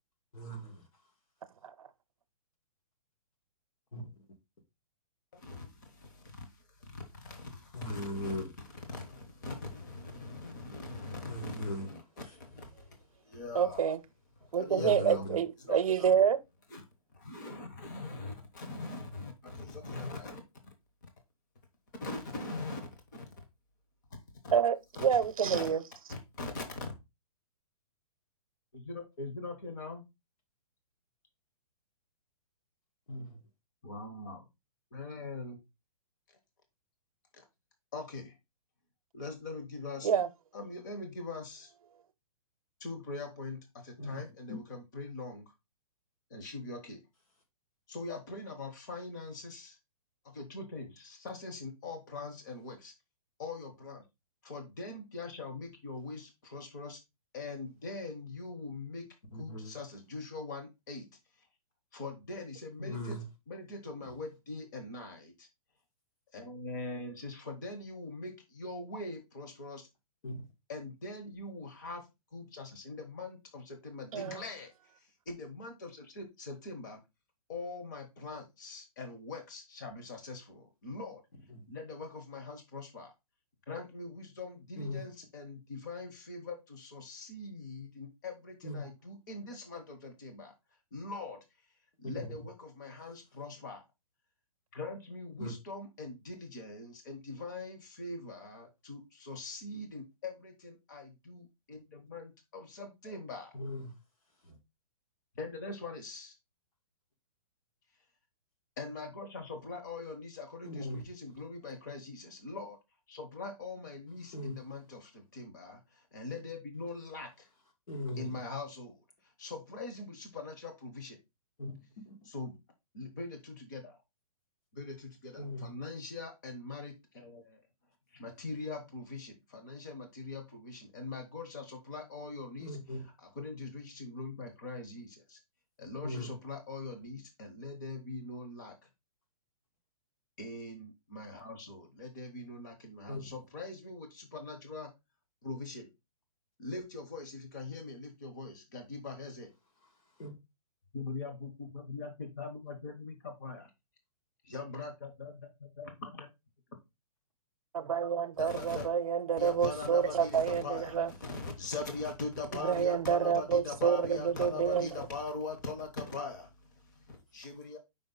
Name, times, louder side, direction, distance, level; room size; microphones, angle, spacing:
voice 1, 0.3-0.9 3.9-4.1 7.7-8.5 11.3-12.0 12.2-12.7 14.8-15.4 33.1-33.4 44.0-44.2 44.5-44.6 59.3-59.8 62.8-63.3 64.0-64.2 70.2-70.5 81.5-81.6 84.8-85.0 88.6-88.8 92.1-92.5 95.4-95.5 103.5-103.9 104.4-104.6 110.6-111.1 114.3-114.6 117.9-118.4 121.6-122.2 125.4-125.7 132.6-133.1 136.0-136.3 143.1-143.2 149.8-149.9 150.2-150.3 167.5-167.6, left 1 dB, 70° left, 2.7 m, -39 dB
voice 2, 5.3-8.4 8.9-12.0 12.3-13.0 13.3-13.9 14.6-15.2 15.7-16.1 16.7-16.8 17.1-20.4 22.0-23.4 24.1-24.5 24.9-25.1 25.5-25.6 26.1-26.9 28.7-30.0 33.8-34.5 34.9-35.6 37.3-37.4 37.9-38.3 39.1-40.1 40.5-41.7 42.8-43.6 43.8-45.4 46.3-47.0 47.9-49.8 50.2-52.9 53.4-54.0 54.4-57.0 57.3-59.1 59.3-61.1 61.9-63.2 63.5-65.5 66.3-69.9 70.7-74.7 75.3-77.0 77.5-81.2 81.7-83.1 83.7-90.5 90.9-91.4 92.0-93.8 94.7-103.5 105.4-106.3 108.8-112.8 113.1-117.5 118.2-119.0 119.4-121.2 122.3-122.6 122.9-124.0 124.7-127.6 128.1-132.7 133.4-135.4 135.8-138.8 140.4-144.9 145.4-145.9 146.6-149.5 150.9-153.7 154.4-156.3 158.4-158.9 159.4-167.8, left 3 dB, 30° left, 1.1 m, -42 dB
voice 3, 13.5-14.0 14.5-16.4 24.5-25.8 40.0-40.3 74.1-74.4 157.7-161.1 162.5-164.9, right 7 dB, 65° right, 0.7 m, -28 dB
5.1 x 5.0 x 4.0 m
hypercardioid pair, 180°, 19 cm